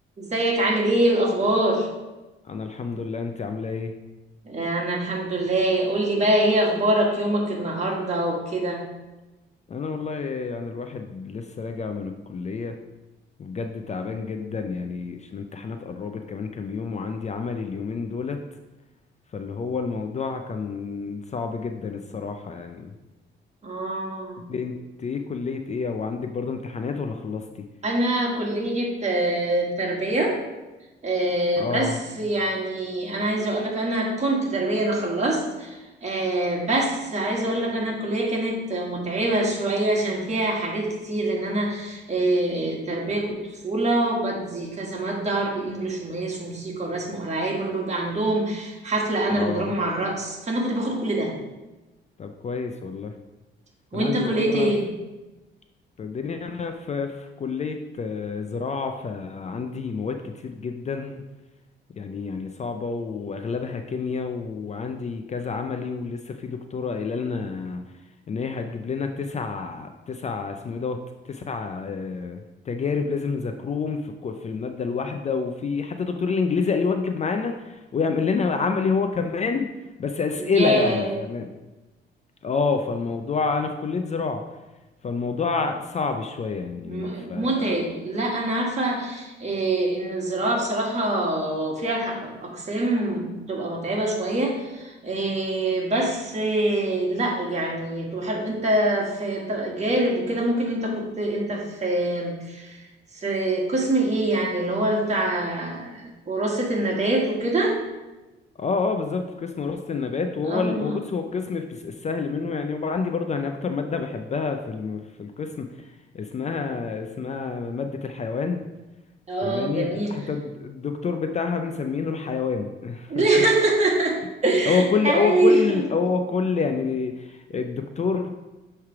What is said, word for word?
ازيك عامل ايه الاخبار؟ انا الحمد لله، انت عامله ايه؟ انا الحمد لله. قول لي بقى ايه اخبارك يومك النهارده وكده. انا والله يعني الواحد لسه راجع من الكليه، وبجد تعبان جدا يعني عشان الامتحانات قربت كمان كام يوم، وعندي عملي اليومين دولت. فاللي هو الموضوع كان صعب جدا الصراحه يعني. اه، انت ايه كليه ايه، او عندك برضه امتحانات ولا خلصتي؟ انا كلية آه، تربية. آه، اه. بس يعني انا عايزه اقول لك انا كنت تربيه، انا خلصت. آه، بس عايزه اقول لك انا الكليه كانت متعبه شويه عشان فيها حاجات كتير، ان انا آه، تربيه كنت طفوله وبدي كذا ماده: عربي، انجليش، ومقاس، وموسيقى، ورسم، والعاب. برضه بيبقى عندهم حفله انا اه. بضربهم مع الرقص، فانا كنت باخد كل ده. طب كويس والله. انا وانت عندي كليه برضه انا ايه؟ الدنيا، انا في, في كليه آه، زراعه، فعندي مواد كتير جدا يعني يعني صعبة، وأغلبها كيمياء، وعندي كذا عملي، ولسه في دكتورة قايلة لنا إن هي هتجيب لنا تسع تسع اسمه إيه دوت تسع آه، تجارب لازم نذاكروهم في الك- في المادة الواحدة. وفي حتى دكتور الإنجليزي قال يوجب معانا ويعمل لنا عملي هو كمان، بس أسئلة يعني ياه. فاهمان. اه، فالموضوع أنا في كلية زراعة، فالموضوع صعب شوية يعني م- ف متعب. لا انا عارفه إيه، ان الزراعه بصراحه فيها ح- اقسام بتبقى متعبه شويه. إيه، بس إيه، لا يعني بتبقى حلو. انت في ت- جانب وكده، ممكن انت كنت انت في في قسم ايه يعني، اللي هو بتاع وراثه النبات وكده؟ اه اه بالظبط، في قسم وراثة النبات. وهو ال- هو اه. بص، هو القسم بس- السهل منه يعني. هو عندي برضه يعني اكتر مادة بحبها في الم- في القسم اسمها اسمها مادة الحيوان. اه، فاهماني؟ جميل. حتى الدكتور بتاعها مسمينه الحيوان. هو كل هو اي. كل هو كل يعني الدكتور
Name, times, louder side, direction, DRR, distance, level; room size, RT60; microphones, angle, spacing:
voice 1, 0.2-1.9 4.4-8.8 23.6-24.5 27.8-30.3 31.0-51.3 53.9-54.8 80.4-81.1 86.8-102.8 103.1-107.7 110.5-111.0 119.3-120.1 123.1-125.6, right 1 dB, 35° right, -1 dB, 1.6 m, -24 dB
voice 2, 2.5-3.9 9.7-12.8 13.4-18.4 19.3-22.9 24.5-27.7 31.6-32.0 49.3-49.7 52.2-53.1 53.9-54.7 56.0-61.2 62.0-67.8 68.3-72.4 72.7-79.7 80.0-81.5 82.4-84.4 85.0-87.8 108.6-118.6 119.4-123.2 124.7-128.3, left 5 dB, 35° left, 6 dB, 0.4 m, -28 dB
7.0 x 3.3 x 4.7 m, 1.1 s
cardioid pair, 90°, 20 cm